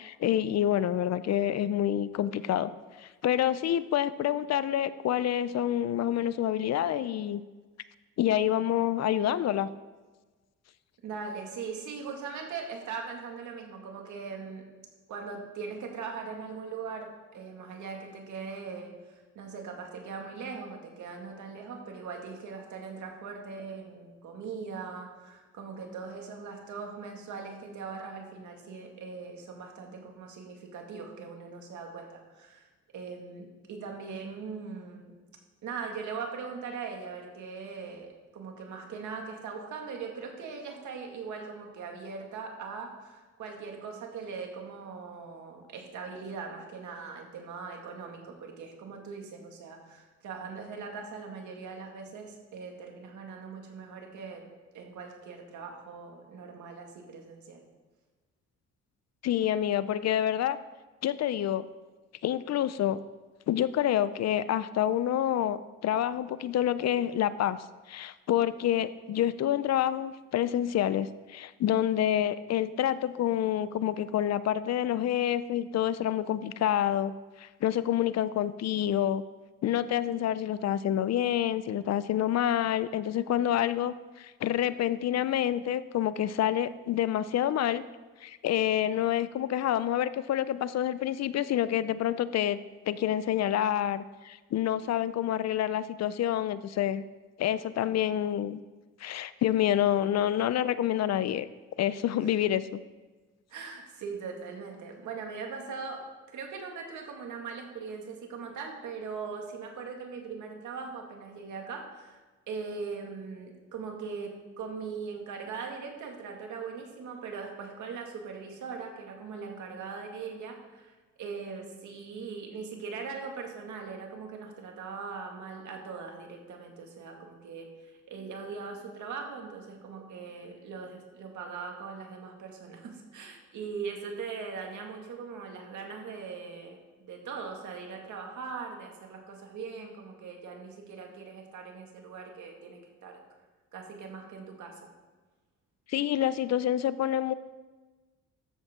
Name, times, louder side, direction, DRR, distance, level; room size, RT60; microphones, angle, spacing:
voice 1, 0.0-2.7 3.0-7.4 8.2-9.7 59.2-60.6 61.0-61.7 62.2-63.0 63.5-77.1 77.4-79.2 79.6-87.8 88.2-92.6 92.9-97.0 97.4-98.6 99.0-101.5 101.8-102.8 145.9-147.3, left 11 dB, 60° left, 15 dB, 0.5 m, -28 dB
voice 2, 11.0-14.7 15.1-32.7 32.9-35.1 35.6-54.4 54.7-57.6 102.2-102.4 103.5-106.1 106.3-112.2 112.5-120.9 121.2-143.2 143.7-144.9, right 5 dB, 75° right, 2 dB, 2.1 m, -40 dB
13.0 x 7.9 x 3.7 m, 1.3 s
cardioid pair, 90°, 30 cm